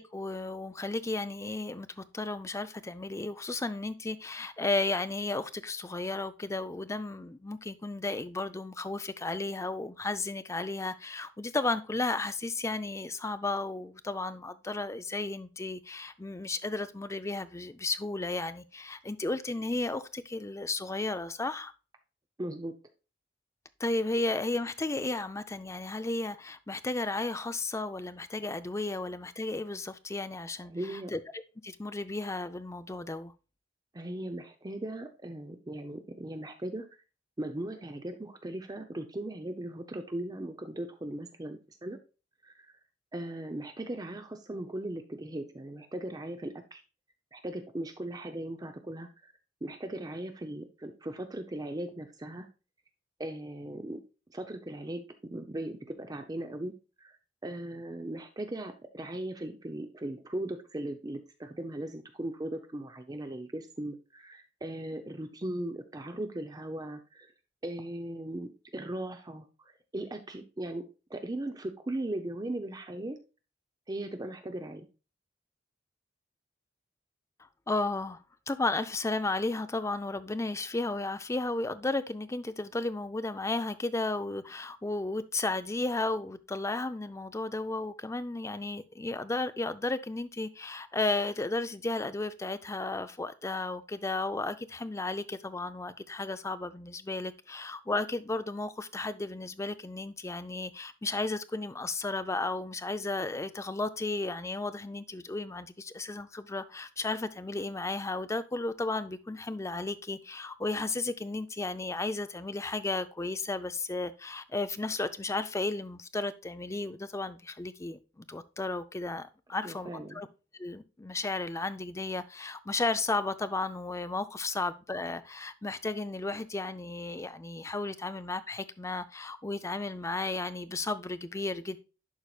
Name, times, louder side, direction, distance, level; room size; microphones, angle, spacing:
voice 1, 0.0-21.7 23.8-31.2 31.6-33.3 77.7-78.2 78.5-120.3 120.6-131.8, left 2 dB, 15° left, 0.4 m, -34 dB
voice 2, 22.4-22.7 30.7-31.1 33.9-36.9 37.4-42.0 42.4-42.5 43.1-46.8 47.3-49.3 49.6-52.5 53.2-54.0 54.3-56.7 57.0-57.1 57.4-67.3 67.6-69.5 69.9-70.8 71.1-73.2 73.9-74.9 119.6-120.2, right 1 dB, 20° right, 0.6 m, -38 dB
11.0 x 4.7 x 2.3 m
head